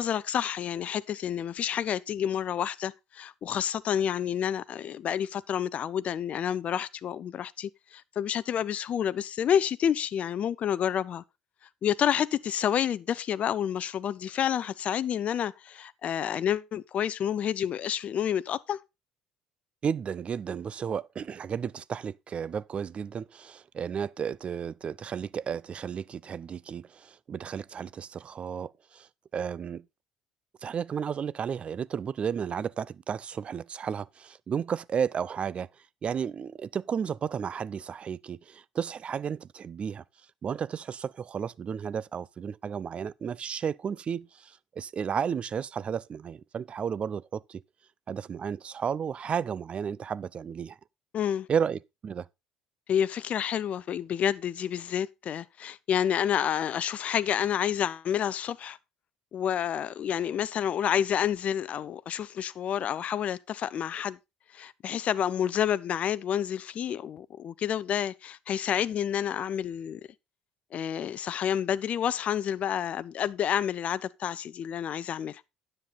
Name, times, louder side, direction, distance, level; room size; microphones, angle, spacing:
voice 1, 0.0-11.2 11.8-18.8 51.1-51.5 52.9-58.8 59.3-64.2 64.5-70.0 70.7-75.4, left 9 dB, 45° left, 0.5 m, -29 dB
voice 2, 19.8-29.9 30.6-35.7 36.0-40.0 40.4-47.6 48.1-50.8 51.5-52.3, right 7 dB, 40° right, 0.5 m, -33 dB
10.0 x 7.6 x 4.0 m
hypercardioid pair, 55°, 3 cm